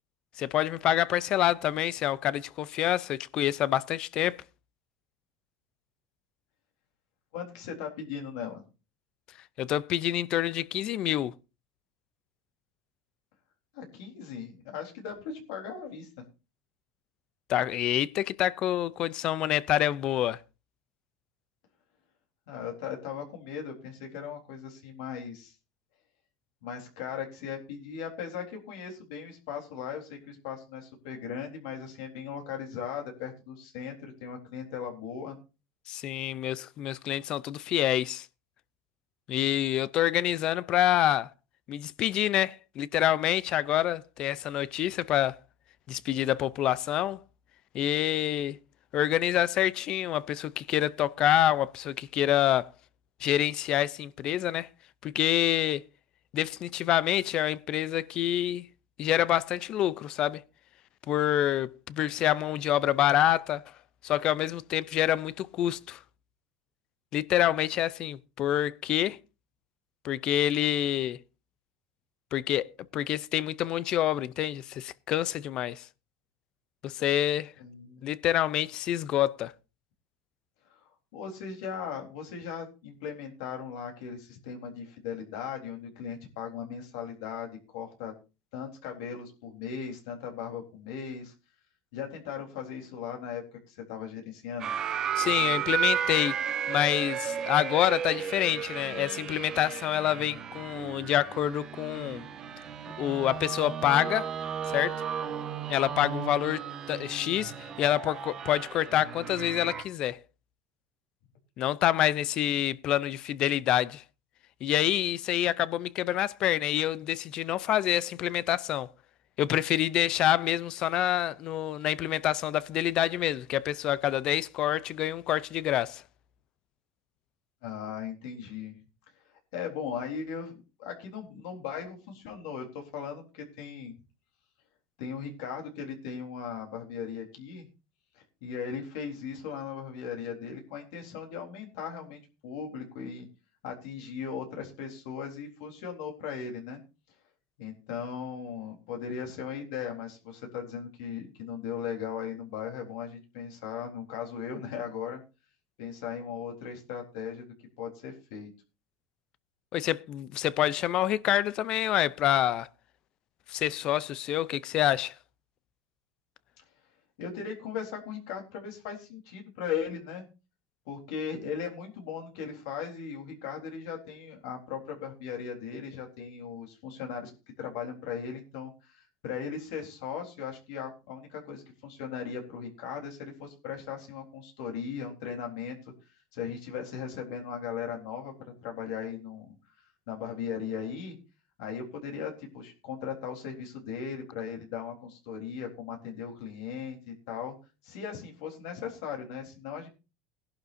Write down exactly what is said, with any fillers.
Você pode me pagar parcelado também, você é um cara de confiança, eu te conheço há bastante tempo. Quanto que você tá pedindo nela? Eu tô pedindo em torno de quinze mil. Ah, quinze? Acho que dá pra te pagar à vista. Tá, eita que tá com condição monetária boa. Ah, eu, ta- eu tava com medo, eu pensei que era uma coisa assim mais, mais cara que você ia pedir. Apesar que eu conheço bem o espaço lá, eu sei que o espaço não é super grande, mas assim é bem localizado, é perto do centro, tem uma clientela boa. Sim, meus, meus clientes são tudo fiéis. E eu tô organizando pra me despedir, né? Literalmente, agora tem essa notícia pra despedir da população e organizar certinho uma pessoa que queira tocar, uma pessoa que queira gerenciar essa empresa, né? Porque definitivamente é uma empresa que gera bastante lucro, sabe? Por, por ser a mão de obra barata, só que ao mesmo tempo gera muito custo. Literalmente é assim, porque porque ele. Porque, porque você tem muita mão de obra, entende? Você se cansa demais. Você literalmente se esgota. Vocês já, vocês já implementaram lá aquele sistema de fidelidade, onde o cliente paga uma mensalidade, corta tantos cabelos por mês, tanta barba por mês? Já tentaram fazer isso lá na época que você estava gerenciando? Sim, eu implementei, mas agora tá diferente, né? Essa implementação ela vem com de acordo com o a pessoa paga, certo? Ela paga um valor ta- X e ela po- pode cortar quantas vezes ela quiser. Não tá mais nesse plano de fidelidade. E aí, isso aí acabou me quebrando as pernas. E eu decidi não fazer essa implementação. Eu preferi deixar mesmo só na, no- na implementação da fidelidade mesmo, que a pessoa a cada dez cortes ganha um corte de graça. Ah, entendi. É bom, aí eu, aqui no, no bairro funcionou. Eu estou falando porque tem, tem o Ricardo, que ele tem uma barbearia aqui, e aí ele fez isso lá na barbearia dele com a intenção de aumentar realmente o público e atingir outras pessoas e funcionou para ele, né? Então, poderia ser uma ideia, mas se você está dizendo que, que não deu legal aí no bairro, é bom a gente pensar, no caso eu, né, agora, pensar em uma outra estratégia do que pode ser feito. Pois você, você pode chamar o Ricardo também, ué, pra ser sócio seu. O que que você acha? Eu teria que conversar com o Ricardo para ver se faz sentido para ele, né? Porque ele é muito bom no que ele faz e o Ricardo ele já tem a própria barbearia dele, já tem os funcionários que trabalham para ele, então para ele ser sócio, eu acho que a, a única coisa que funcionaria para o Ricardo é se ele fosse prestar assim uma consultoria, um treinamento, se a gente estivesse recebendo uma galera nova para trabalhar aí no, na barbearia aí, aí eu poderia tipo contratar o serviço dele para ele dar uma consultoria, como atender o cliente e tal, se assim fosse necessário, né? Senão a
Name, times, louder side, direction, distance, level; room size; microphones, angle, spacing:
voice 1, 0.4-4.4 9.6-11.3 17.5-20.4 35.9-38.3 39.3-41.3 41.7-45.4 45.9-47.2 47.7-48.6 48.9-52.7 53.2-54.7 55.0-55.8 56.3-58.7 59.0-60.4 61.1-63.6 64.0-66.0 67.1-69.2 70.0-71.2 72.3-75.9 76.8-77.5 78.0-79.5 95.2-96.4 96.7-102.2 103.0-104.3 104.7-105.0 105.7-110.2 111.6-114.0 114.6-118.9 119.4-126.0 159.7-162.7 163.5-165.1, left 12 dB, 40° left, 0.5 m, -27 dB
voice 2, 7.3-8.6 13.7-16.1 22.5-25.5 26.6-35.4 77.6-78.1 81.1-88.1 88.5-91.3 91.9-94.8 127.6-128.8 129.5-133.9 135.0-137.7 138.4-143.3 143.6-146.8 147.6-155.2 155.8-157.5 157.8-158.5 167.2-170.3 170.9-177.3 177.6-185.8 186.3-189.5 190.1-191.2 191.6-197.6 197.8-199.9, left 7 dB, 75° left, 3.8 m, -38 dB
Resonated Moan, 94.6-109.8, right 8 dB, 25° right, 1.4 m, -34 dB
20.0 x 11.5 x 2.7 m
cardioid pair, 160°, 2 cm